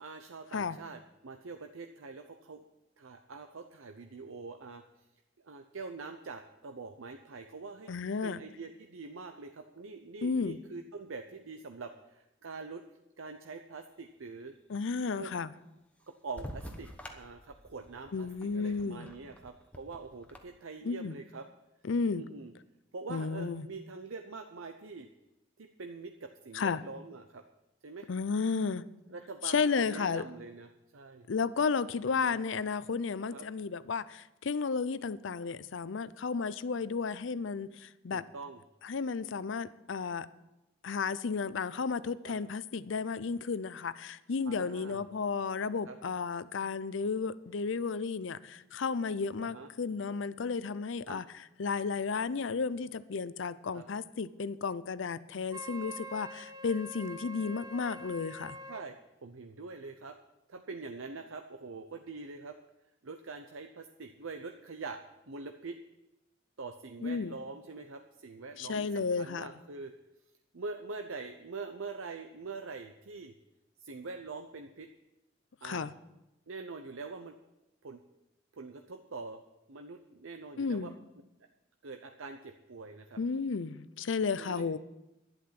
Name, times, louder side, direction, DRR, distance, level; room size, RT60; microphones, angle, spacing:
voice 1, 0.0-2.6 3.0-4.8 5.4-7.9 8.2-12.8 13.2-14.5 15.2-15.3 16.1-21.5 22.1-22.5 22.9-25.1 25.6-27.4 27.8-28.1 29.1-31.3 32.0-32.4 33.3-33.4 38.1-38.6 42.2-42.4 44.5-45.0 45.9-46.0 49.4-49.7 51.1-51.2 53.7-53.8 58.7-60.2 60.5-62.6 63.0-65.8 66.6-69.9 70.5-73.3 73.8-74.9 75.6-75.9 76.5-77.4 77.8-78.0 78.5-79.4 79.7-80.9 81.8-83.2 84.4-84.6, right 4 dB, 90° right, 6 dB, 0.8 m, -44 dB
voice 2, 7.9-8.4 10.2-10.6 14.7-15.5 18.1-19.1 20.8-21.1 21.8-22.2 23.1-23.7 26.5-26.8 28.1-28.9 29.4-30.2 31.3-38.3 38.8-40.3 40.8-58.6 67.0-67.4 68.6-69.5 75.6-75.9 80.6-80.9 83.2-84.8, left 5 dB, 70° left, 16 dB, 0.5 m, -33 dB
sound 1, 16.4-20.4, equal, 5° left, 1.1 m, -47 dB
Wind instrument woodwind instrument, 55.5-58.9, right 1 dB, 20° right, 0.5 m, -45 dB
11.5 x 10.5 x 5.9 m, 0.95 s
head